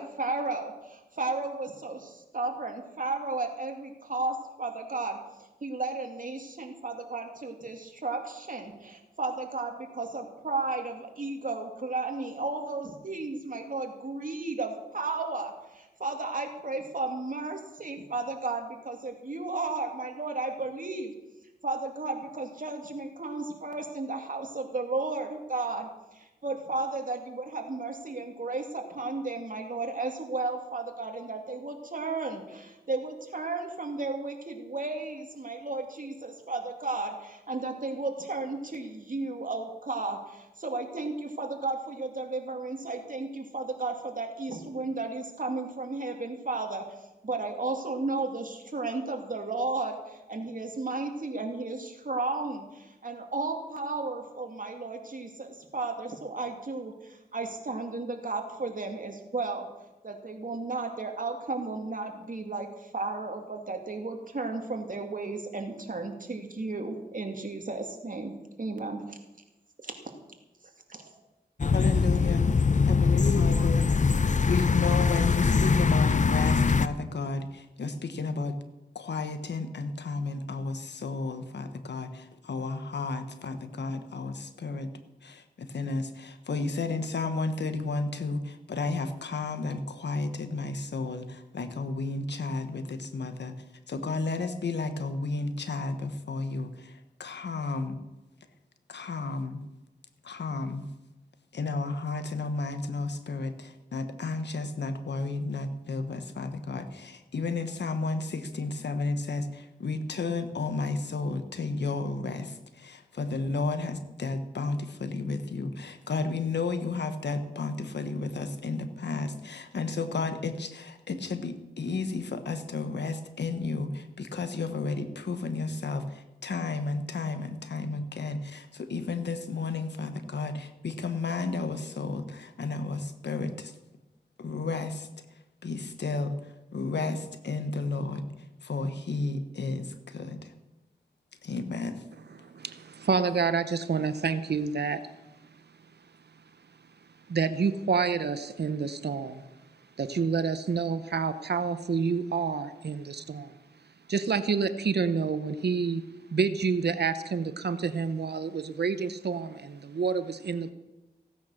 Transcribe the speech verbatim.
Pharaoh. Pharaoh was so stubborn. Pharaoh, at every cost, Father God, he led a nation, Father God, to destruction, Father God, because of pride, of ego, gluttony, all those things, my Lord, greed of power. Father, I pray for mercy, Father God, because if you are, my Lord, I believe, Father God, because judgment comes first in the house of the Lord, God. But, Father, that you would have mercy and grace upon them, my Lord, as well, Father God, and that they will turn. They will turn from their wicked ways, my Lord Jesus, Father God, and that they will turn to you, oh God. So I thank you, Father God, for your deliverance. I thank you, Father God, for that east wind that is coming from heaven, Father. But I also know the strength of the Lord, and he is mighty and he is strong and all powerful, my Lord Jesus, Father. So I do, I stand in the gap for them as well, that they will not, their outcome will not be like Pharaoh, but that they will turn from their ways and turn to you in Jesus' name. Amen. Hallelujah. Heavenly Father, we know when we speak about rest, Father God, you're speaking about quieting and calming our soul, Father God, our hearts, Father God, our spirit within us. For you said in Psalm one thirty-one two, but I have calmed and quieted my soul like a weaned child with its mother. So God, let us be like a weaned child before you, calm, calm, calm in our hearts, in our minds, in our spirit, not anxious, not worried, not nervous, Father God. Even in Psalm one sixteen seven, it says, return, O my soul, to your rest, for the Lord has dealt bountifully with you. God, we know you have dealt bountifully with us in the past. And so, God, it, it should be easy for us to rest in you because you have already proven yourself time and time and time again. So even this morning, Father God, we command our soul and our spirit to rest, be still, rest in the Lord, for he is good. Amen. Father God, I just want to thank you that that you quiet us in the storm, that you let us know how powerful you are in the storm. Just like you let Peter know when he bid you to ask him to come to him while it was a raging storm and the water was in the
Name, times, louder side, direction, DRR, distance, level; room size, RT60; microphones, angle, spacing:
voice 1, 0.0-5.2 5.6-21.1 21.6-46.8 47.2-59.7 60.0-69.2 69.8-70.1 70.9-71.1 73.6-73.7, right 3 dB, 50° right, 4 dB, 2.5 m, -34 dB
sound 1, 71.6-76.9, left 5 dB, 45° left, 0.7 m, -23 dB
voice 2, 71.7-72.5 72.9-73.8 74.5-78.5 78.9-84.9 85.2-93.5 93.9-98.0 98.9-99.6 100.2-100.9 101.5-133.7 134.4-135.1 135.6-136.4 136.7-138.3 138.6-140.5 141.4-142.0, left 3 dB, 85° left, 9 dB, 1.3 m, -32 dB
voice 3, 142.4-145.0 147.3-149.4 150.0-153.6 154.1-156.0 156.3-160.7, right 5 dB, 70° right, 12 dB, 0.8 m, -28 dB
16.5 x 9.3 x 6.5 m, 1.0 s
cardioid pair, 55°, 17 cm